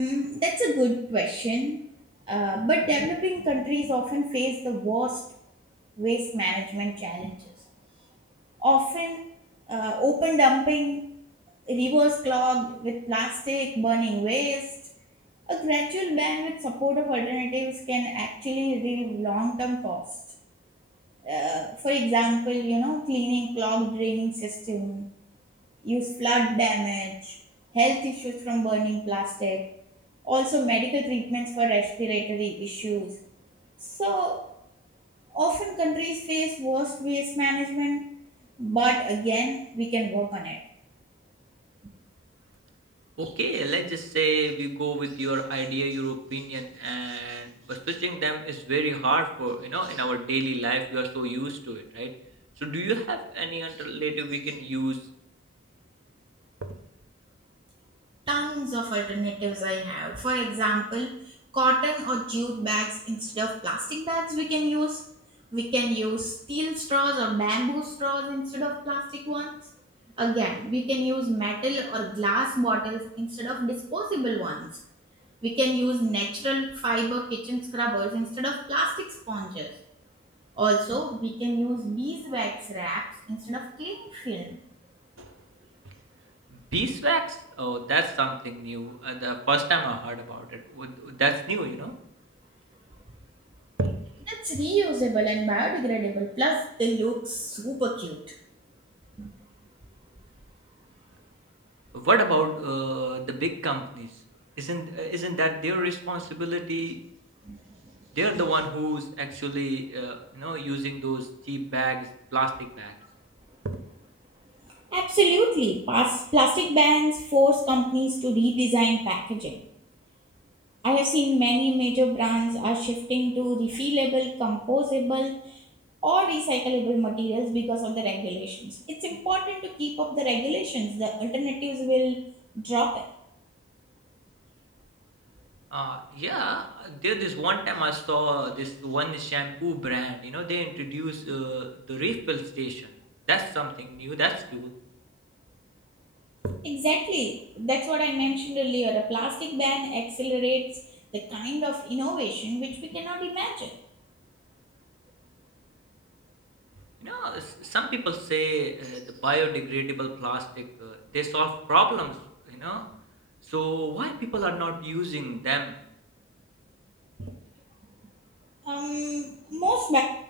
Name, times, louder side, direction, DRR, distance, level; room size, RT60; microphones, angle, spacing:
voice 1, 0.0-1.8 2.3-5.2 6.0-7.4 8.6-9.2 9.7-11.0 11.7-14.7 15.5-20.0 21.2-25.1 25.8-27.4 27.7-29.6 30.2-33.1 33.8-34.4 35.3-38.0 38.6-40.6 58.3-65.0 65.5-69.5 70.2-74.7 75.4-79.7 80.6-84.6 94.3-98.2 99.2-99.3 107.5-107.6 114.9-119.5 120.8-125.6 126.0-132.2 132.6-133.0 146.6-150.6 151.3-153.7 168.6-170.0, right 1 dB, 25° right, 0 dB, 0.6 m, -26 dB
voice 2, 43.2-52.1 52.6-55.0 85.2-85.3 86.5-91.9 93.8-93.9 101.9-104.1 104.6-107.0 108.1-112.9 135.7-142.9 143.3-144.7 146.4-146.5 157.0-162.2 162.5-162.9 163.5-165.8, right 2 dB, 85° right, 6 dB, 1.0 m, -28 dB
9.0 x 3.0 x 5.3 m, 0.77 s
head